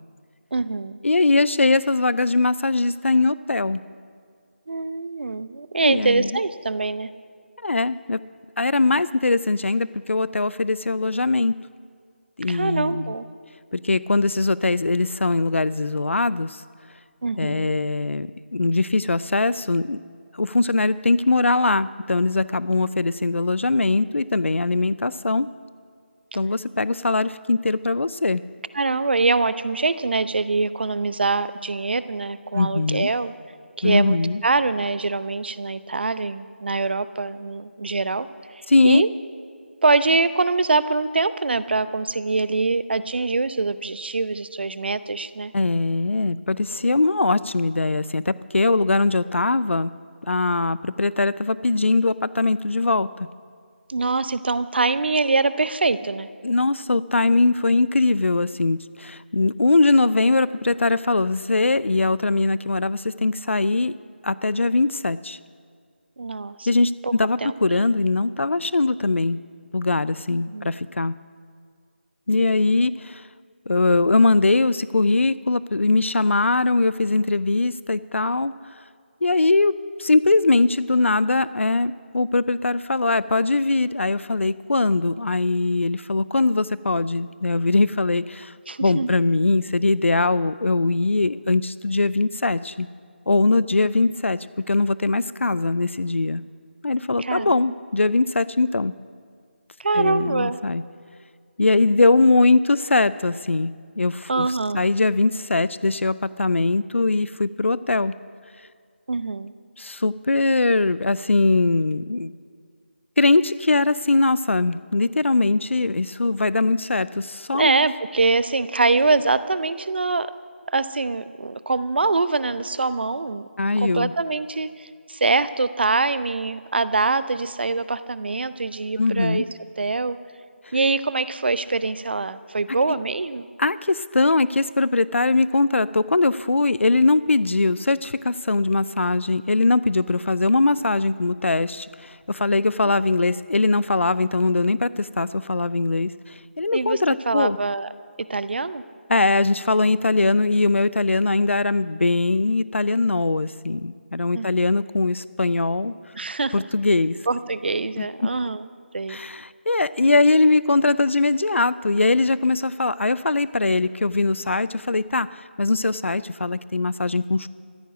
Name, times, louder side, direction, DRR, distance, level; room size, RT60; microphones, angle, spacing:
voice 1, 0.5-1.0 4.7-7.1 12.5-13.2 17.2-17.7 28.7-33.3 33.8-38.3 38.8-39.1 39.8-45.5 53.9-56.3 66.2-66.7 67.0-67.1 67.4-67.8 70.5-70.7 88.7-89.1 94.1-94.2 97.2-97.5 99.8-100.6 104.3-104.8 109.1-109.5 117.5-120.3 120.7-123.5 123.8-129.4 129.8-130.2 130.7-133.4 142.8-143.0 146.7-147.0 147.3-147.9 148.3-148.8 154.3-154.5 156.1-156.5 157.3-158.6 158.9-159.2, right 3 dB, 55° right, 15 dB, 0.7 m, -24 dB
voice 2, 1.0-3.8 5.8-6.3 7.6-8.2 8.6-11.6 12.4-13.1 13.7-16.6 17.4-20.0 20.3-25.5 26.3-28.4 32.5-33.1 33.8-34.4 38.7-39.0 45.5-49.9 50.3-53.1 56.4-63.9 64.2-65.4 66.7-69.4 69.7-71.1 72.3-73.3 73.7-78.5 79.2-88.5 88.8-92.9 93.3-94.4 94.7-96.4 96.8-98.9 99.9-100.8 101.6-108.1 109.8-112.3 113.2-117.7 123.6-124.1 129.0-129.5 130.7-130.8 133.6-147.6 149.1-155.9 156.5-157.2 158.0-158.3 159.1-167.5, left 3 dB, 80° left, 18 dB, 0.5 m, -21 dB
14.5 x 10.0 x 8.1 m, 2.1 s
figure-of-eight pair, 165°, 7 cm